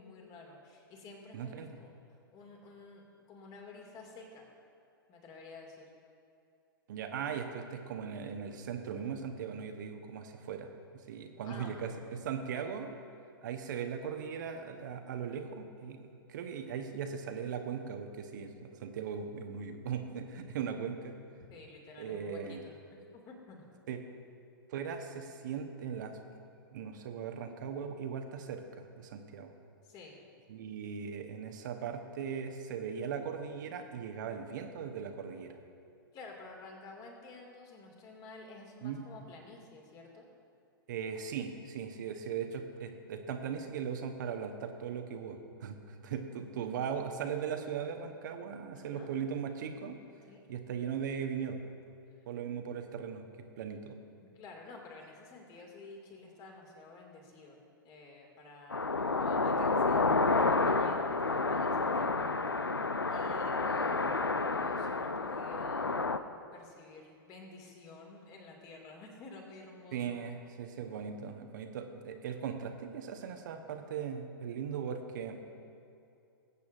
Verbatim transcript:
muy raro. Y siempre ¿No es un, un, como una brisa seca, me atrevería a decir. Ya, ah, y esto, este es como en el, en el centro mismo de Santiago, no, yo te digo como hacia afuera. Así, cuando ah. llegas a Santiago, ahí se ve la cordillera a, a lo lejos. Y creo que ahí ya se sale de la cuenca, porque sí, Santiago es, muy, es una cuenca. Sí, literalmente eh, un huequito. Sí, fuera se siente en las, no sé, Rancagua igual está cerca de Santiago. Sí. Y en esa parte se veía la cordillera y llegaba el viento desde la cordillera. Claro, pero Rancagua, entiendo, si no estoy mal, es más como planicie, ¿cierto? Eh, sí, sí, sí, sí, de hecho es, es tan planicie que lo usan para plantar todo lo que hubo. tú, tú vas, sales de la ciudad de Rancagua hacia los pueblitos más chicos y está lleno de viñedos, por lo mismo por el terreno, que es planito. Claro, no, pero en ese sentido sí, Chile está demasiado bendecido eh, para... Sí, sí, sí, es bonito, es bonito. El contraste que se hace en esas partes es lindo porque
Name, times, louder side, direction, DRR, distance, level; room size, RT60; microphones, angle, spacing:
voice 1, 0.0-1.9 2.3-4.4 5.1-5.8 11.4-11.9 21.5-23.7 29.8-30.2 36.1-40.3 48.8-49.1 50.3-50.4 54.2-62.2 62.6-62.8 63.1-64.2 64.5-66.0 66.5-70.2, left 3 dB, 30° left, 1 dB, 2.2 m, -51 dB
voice 2, 1.3-1.7 6.9-10.7 11.1-12.9 13.4-16.0 16.3-21.2 22.0-22.6 23.9-24.0 24.7-26.2 26.7-29.5 30.5-35.6 38.8-39.0 40.9-50.0 50.5-51.6 52.3-53.3 53.6-54.0 69.9-75.6, right 7 dB, 55° right, 6 dB, 1.0 m, -39 dB
sound 1, 58.7-66.2, left 3 dB, 90° left, 0.5 m, -30 dB
21.0 x 8.3 x 2.5 m, 2.6 s
figure-of-eight pair, 110°, 12 cm